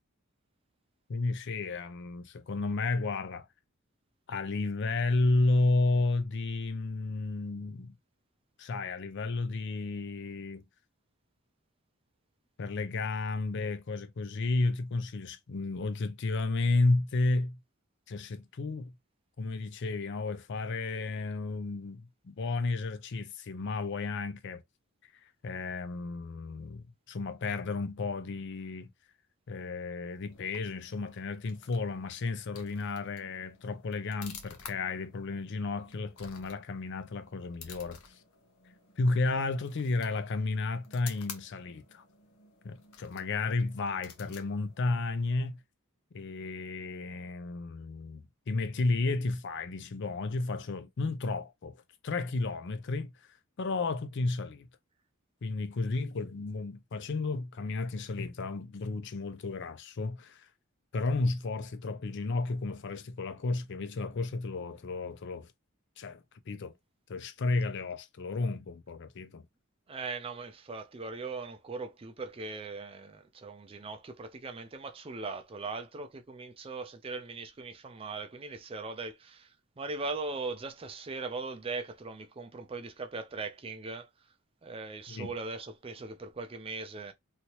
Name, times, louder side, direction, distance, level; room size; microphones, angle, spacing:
voice 1, 1.1-3.5 4.3-7.9 8.6-10.7 12.6-17.6 18.1-18.9 19.4-24.6 25.4-28.9 29.5-38.2 39.0-42.0 42.6-45.6 46.1-53.1 53.6-54.7 55.4-60.5 60.9-65.5 66.0-66.7 67.1-69.4 85.1-85.3, left 3 dB, 55° left, 0.4 m, -32 dB
Stanley Knife, 30.0-45.6, left 6 dB, 75° left, 0.8 m, -52 dB
voice 2, 69.9-84.3 84.6-87.1, right 3 dB, 25° right, 0.4 m, -40 dB
2.9 x 2.8 x 2.9 m
head